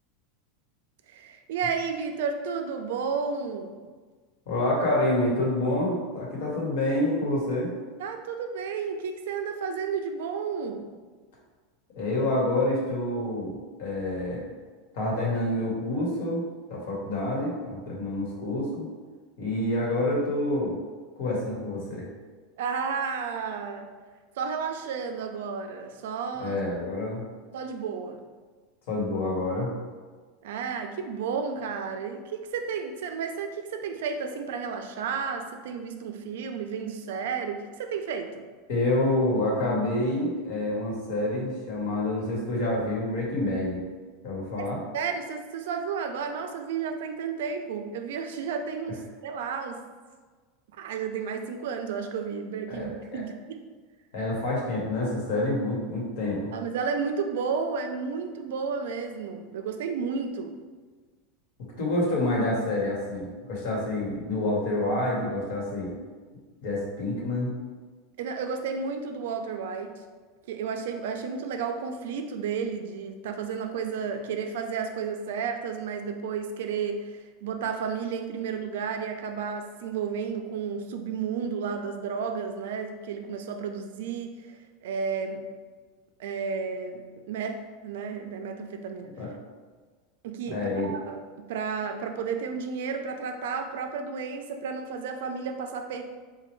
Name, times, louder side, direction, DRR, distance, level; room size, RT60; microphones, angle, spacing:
voice 1, 1.1-3.8 8.0-10.8 22.6-23.9 24.4-26.6 27.5-28.2 30.4-38.4 44.9-49.8 50.8-53.6 56.5-60.5 68.2-69.9 70.5-85.5 86.2-87.0 87.3-89.1 90.2-96.0, right 6 dB, 80° right, 6 dB, 0.4 m, -32 dB
voice 2, 4.5-7.7 11.9-14.4 14.9-16.4 16.7-18.9 19.4-20.7 21.2-22.1 26.4-27.2 28.9-29.7 38.7-43.8 44.2-44.8 52.7-53.2 54.1-56.5 61.8-66.0 66.6-67.5 89.2-89.3 90.5-90.9, left 1 dB, 65° left, -3 dB, 1.2 m, -27 dB
4.1 x 2.2 x 3.1 m, 1.4 s
supercardioid pair, 150°, 0 cm